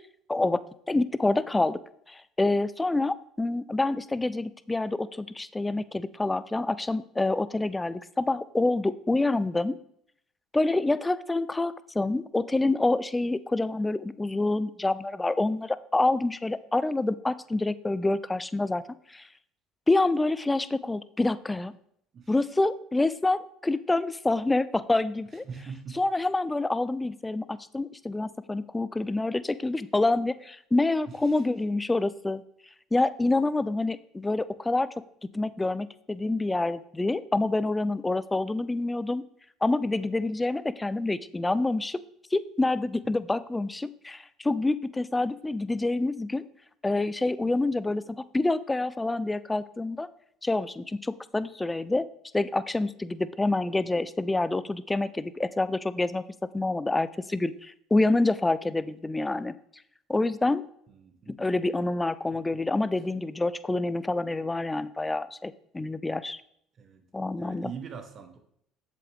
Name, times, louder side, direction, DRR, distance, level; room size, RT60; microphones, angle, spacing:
voice 1, 0.3-0.6 0.9-1.8 2.1-9.8 10.5-18.8 19.1-19.3 19.9-21.7 22.3-25.5 25.9-32.4 32.9-34.9 35.3-39.2 39.6-42.0 42.3-46.4 46.8-50.1 50.4-52.1 52.3-56.2 56.5-59.5 60.1-60.6 61.3-66.4 67.1-67.7, left 2 dB, 15° left, 16 dB, 0.4 m, -27 dB
voice 2, 25.4-26.0 31.1-31.4 60.9-61.4 66.8-67.0 67.4-68.4, right 6 dB, 45° right, 6 dB, 1.1 m, -42 dB
7.6 x 7.1 x 3.4 m, 0.70 s
supercardioid pair, 95°, 0 cm